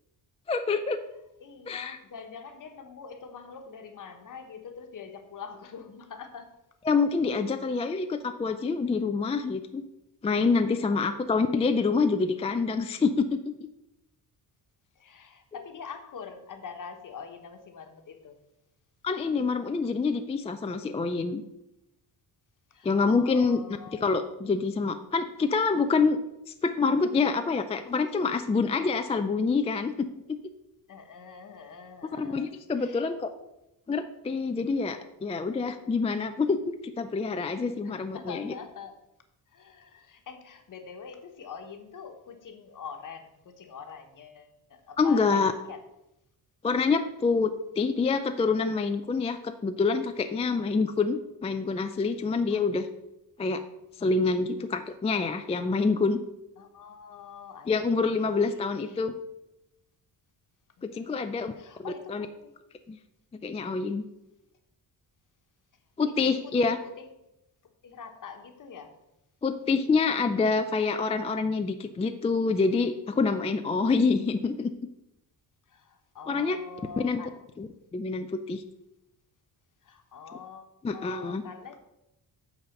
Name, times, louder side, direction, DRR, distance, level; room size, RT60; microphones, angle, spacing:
voice 1, 0.5-1.0 1.7-2.0 6.9-9.8 10.2-13.7 19.0-21.4 22.8-23.6 24.0-26.2 26.6-30.1 32.2-33.3 33.9-38.5 45.0-45.5 46.6-52.9 53.4-53.6 54.0-56.2 57.7-59.1 60.8-61.5 62.1-62.3 62.9-63.0 63.4-64.0 66.0-66.8 69.4-74.7 76.3-76.6 77.0-77.2 77.6-78.6 80.8-81.4, left 4 dB, 15° left, 7 dB, 0.3 m, -26 dB
voice 2, 1.4-6.5 11.0-11.2 14.9-18.4 22.7-24.3 30.9-33.1 37.8-38.9 39.5-45.8 52.5-52.6 56.6-57.9 58.5-59.1 60.9-62.5 66.1-67.1 67.8-69.0 75.7-77.5 79.8-81.8, left 6 dB, 50° left, 5 dB, 1.2 m, -45 dB
8.9 x 4.2 x 6.5 m, 0.88 s
cardioid pair, 135°, 41 cm